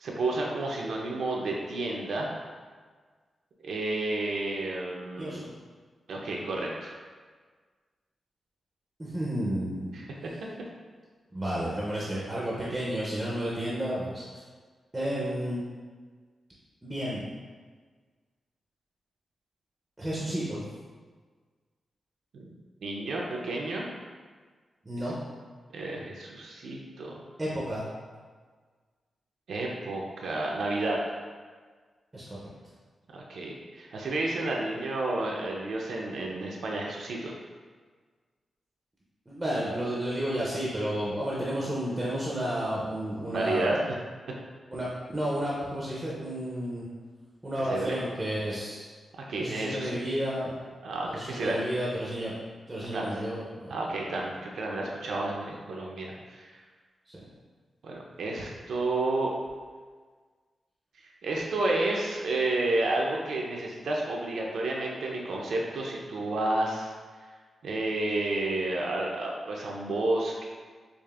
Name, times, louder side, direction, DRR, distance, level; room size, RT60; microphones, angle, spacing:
voice 1, 0.0-2.3 3.6-5.5 6.1-6.9 9.9-10.1 22.3-22.5 22.8-23.9 25.0-25.1 25.7-27.1 29.5-31.0 33.1-37.3 43.2-43.8 47.6-48.0 49.3-50.0 50.8-51.6 52.9-53.2 53.7-56.6 57.8-59.3 61.2-66.9 67.6-70.5, right 2 dB, 70° right, -2 dB, 0.5 m, -31 dB
voice 2, 5.2-5.5 9.0-9.9 11.3-14.2 14.9-15.6 16.8-17.2 20.0-20.6 24.8-25.2 27.4-27.8 32.1-32.5 39.3-43.7 44.7-46.8 47.4-48.8 49.4-50.5 51.1-52.3 52.7-53.7, equal, 15° right, -7 dB, 0.5 m, -31 dB
4.9 x 2.5 x 2.4 m, 1.5 s
wide cardioid pair, 170°, 0 cm